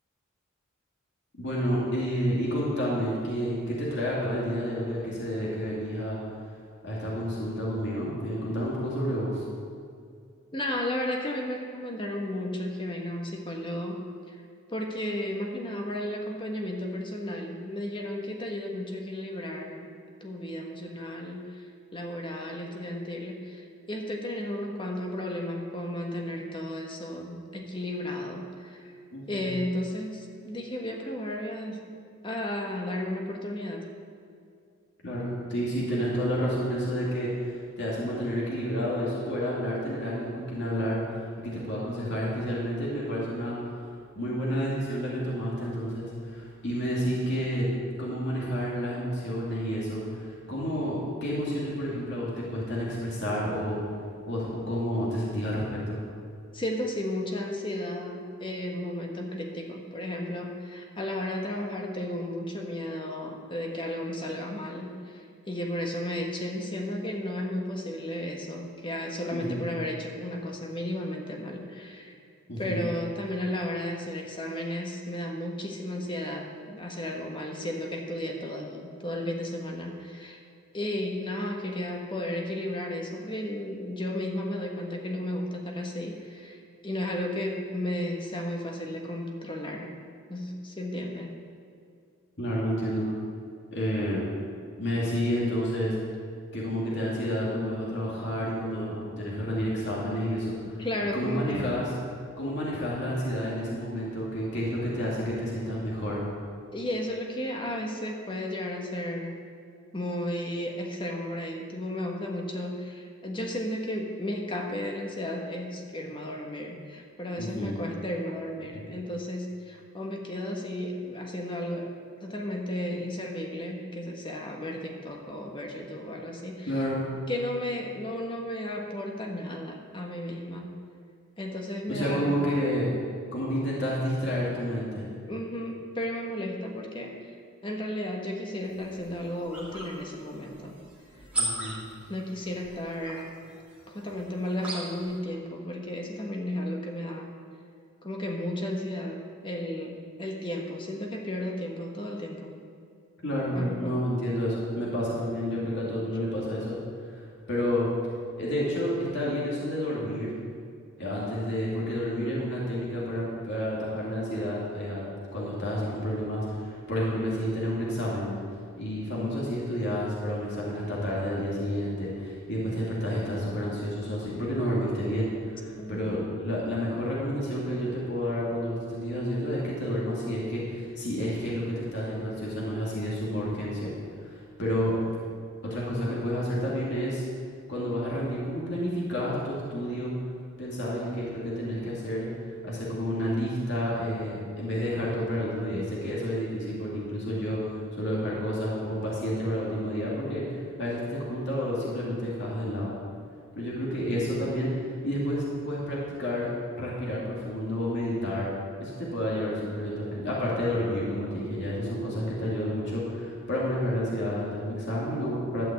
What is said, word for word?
Bueno, eh, y contame, ¿qué, qué te trae acá el día de hoy? ¿A qué se debe que venís a, a esta consulta conmigo? Eh, contame un poco sobre vos. No, la verdad que a mí me recomendaron mucho que venga un psicólogo, porque más que nada para el acompañamiento personal, me dijeron que te ayuda mucho a equilibrar tu vida emocional, laboral, estudiantil, y estoy teniendo unos cuantos problemas con mantener todo eso equilibrado. Eh, Ujú. entonces dije, voy a probar a, a darme una oportunidad. Claro, sí, sí, tenés toda la razón, eso de que te hace mantener equilibrado, eso poder hablar, tener alguien con quien hablar y que te pueda aconsejar especialmente, me parece una muy buena decisión la que tomaste entonces. Y me decís que cómo manejar las emociones y eso. ¿Cómo, qué emociones, por ejemplo, a vos te cuestan expresar o, o, o cómo te sentís al respecto? Siento sí mucha ansiedad en momentos críticos. Por ejemplo, a la hora de trabajar tengo mucho miedo de que algo me salga mal y que por eso me echen, siendo que no es muy posible eso, que hay solamente por Ujú, haber hecho una cosa mínimamente mal. ujú. Pero también a la hora de hacer exámenes me da muchísima ansiedad hacer algo mal, siendo que estudié todo, todo el fin de semana. Y nada, quería poder equilibrar eso porque yo misma me doy cuenta que no me gusta estar así. Y no es algo que me sea muy fácil de controlar. No sé si entiende. Claro, entiendo. Eh, Me decís entonces que como que te da ansiedad cuando vas a trabajar y cuando tenés que rendir exámenes y eso. ¿Y Claro, cómo como manejas, cómo manejas la ansiedad en ese momento? ¿Qué, qué es lo que te hace que te sientas mejor? y eso es lo que a veces puede llegar a ser muy extremo por ahí. Tipo, me gusta mucho. Yo siento que mi escape de la ansiedad es irme a dormir, pero a veces me Ujú, cuesta irme a dormir. Entonces, o me quedo así haciendo algo totalmente inservible, que se sea ver TikTok o ver YouTube o algo así, claro. que no me, no, no me aporta nada a mí misma. Entonces O me sea, da. como que, como que intentas distraer tu mente. Ujú, pero me molesta porque en realidad yo quisiera estar haciendo algo útil en ese momento. Ujú. No quisiera estar justamente malgastando mi tiempo porque eso también es algo que me da como que mucha ansiedad, el, el tiempo. Siento que pierdo tiempo todo el tiempo. Claro, Ah, no entiendo eso. Me pasa también, yo creo que a todo el mundo le pasa eso. Pero, eh, de hecho, está bien eso de dormir. eh, Antes de, porque dormir es una técnica para, para atajar la ansiedad eh, a- cuando estás así con problemas, por ejemplo, que si tenés un examen y famoso así estudias para un examen hasta tarde al día siguiente y después te despertás y estás súper ansioso, o así, porque no dormiste bien. Pero sí. la, la mejor recomendación que yo te puedo dar cuando te sentís ansioso es que te duermas si es que, si es que lo que te está haciendo ansiosa no es así de suma urgencia. Pero otra cosa que puedes hacer también es, cuando vas a rendir, como planificás tu estudio, pensar en qué es lo que tenés que hacer, hacer como una lista, eh, en vez de dejar todo para el último día. Sé que eso es difícil porque incluso yo suelo dejar cosas como paciente para el último día porque a veces te junta o simplemente dejas de lado. Pero yo creo que eso también, y después puedes practicar respirar profundo o meditar, eso te puede ayudar súper bien también. Aparte de dormir, como te dije, ya esas son cosas que te ayudan mucho para manejar la ansiedad antes de un examen y luego para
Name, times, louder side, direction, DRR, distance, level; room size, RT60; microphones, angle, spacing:
voice 1, 1.4-6.2 6.8-9.4 29.1-29.5 35.0-41.0 41.4-43.9 44.2-47.7 48.0-53.8 54.3-56.0 69.3-69.7 72.5-72.8 92.4-93.1 93.7-94.2 94.8-96.0 96.5-100.8 101.1-101.9 102.4-106.2 117.4-117.7 118.7-118.9 126.7-127.1 131.9-132.9 133.3-135.1 141.3-141.8 153.2-156.8 157.5-157.9 158.4-160.3 161.0-168.3 168.7-183.9 184.2-184.9 185.6-187.2 187.7-190.1 190.6-192.3 192.6-203.0 203.5-208.5 208.8-215.6, equal, 55° left, -5 dB, 2.3 m, -30 dB
voice 2, 10.5-14.4 14.7-19.9 20.2-28.9 29.3-31.8 32.2-33.8 56.5-72.1 72.6-80.4 80.7-89.9 90.3-91.3 100.8-101.7 106.7-109.3 109.9-121.9 122.2-126.9 127.3-130.8 131.4-132.4 135.3-137.3 137.6-140.7 142.1-143.3 143.9-147.3 148.0-152.5 153.5-154.0 175.8-176.0, left 1 dB, 25° left, 1 dB, 1.3 m, -34 dB
sound 1, 138.6-145.2, right 1 dB, 5° right, 2.8 m, -38 dB
12.5 x 5.8 x 8.2 m, 2.3 s
head